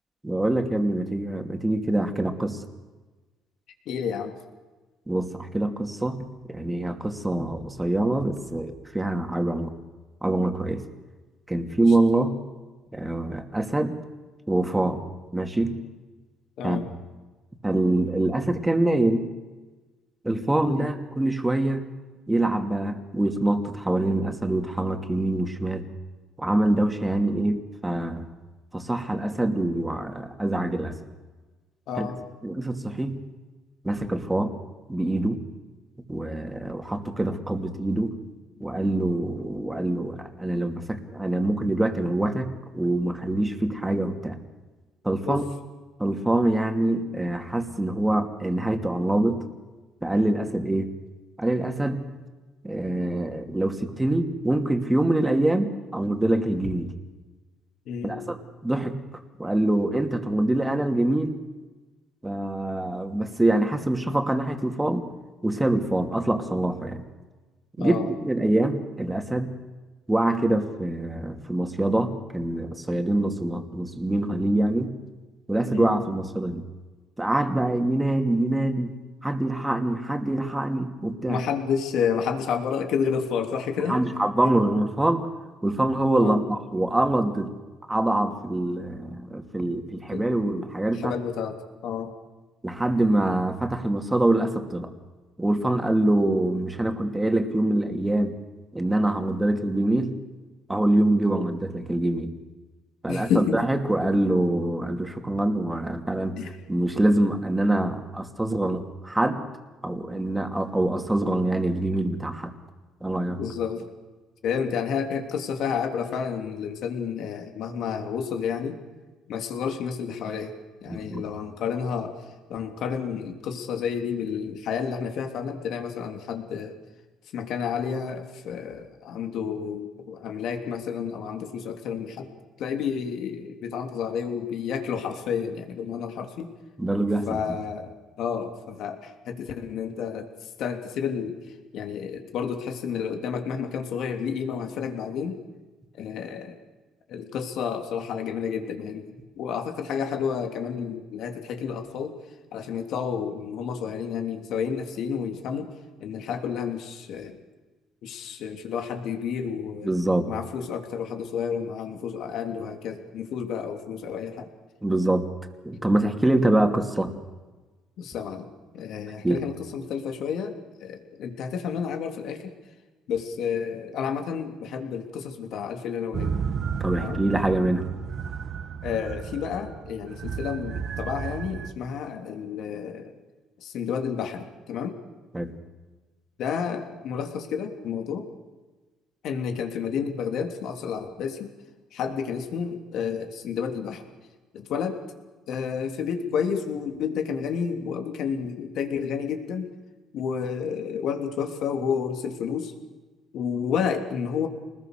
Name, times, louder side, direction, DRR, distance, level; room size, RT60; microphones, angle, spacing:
voice 1, 0.2-2.6 5.1-9.7 10.2-10.8 11.5-12.4 12.9-13.9 14.5-15.0 15.3-15.8 16.6-16.8 17.6-19.3 20.2-21.9 22.3-25.9 26.4-28.3 28.7-30.9 32.0-32.1 32.4-33.2 33.8-34.5 34.9-35.4 36.1-38.1 38.6-44.4 45.0-45.4 46.0-49.4 50.0-50.9 51.4-52.0 52.6-56.9 58.0-58.4 58.6-59.0 59.4-61.4 62.2-65.1 65.4-67.0 67.8-69.5 70.1-74.9 75.5-76.6 77.2-78.9 79.2-81.4 83.8-85.3 85.6-87.5 87.9-91.1 92.6-94.9 95.4-98.4 98.7-100.2 100.7-102.3 103.0-106.4 106.7-109.4 109.8-112.5 113.0-113.4 120.9-121.2 136.8-137.6 159.8-160.3 164.8-165.3 165.6-167.1 169.2-169.4 176.8-177.8 185.3-185.5, right 1 dB, 10° right, 5 dB, 2.7 m, -25 dB
voice 2, 3.8-4.3 16.6-16.9 20.6-20.9 31.9-32.2 45.2-45.4 57.9-58.2 67.8-68.1 75.7-76.0 81.3-84.0 86.2-86.4 90.1-90.2 91.0-91.5 91.8-92.1 103.1-103.6 106.4-106.6 113.4-113.9 114.4-118.8 119.3-120.5 120.8-122.2 122.5-126.7 127.3-132.3 132.6-136.5 137.2-141.4 141.7-145.4 145.9-146.6 147.1-152.2 152.5-155.7 156.0-157.4 158.0-159.9 160.2-164.5 168.0-170.5 170.8-172.5 173.1-176.3 177.0-177.2 178.8-183.1 183.6-185.0 186.4-188.3 189.2-191.5 191.9-194.0 194.5-195.0 195.5-199.7 200.1-202.7 203.3-204.5, left 7 dB, 70° left, 5 dB, 3.3 m, -30 dB
sound 1, 176.1-181.7, right 7 dB, 50° right, 1.4 m, -32 dB
28.0 x 20.5 x 6.8 m, 1.2 s
cardioid pair, 105°, 0 cm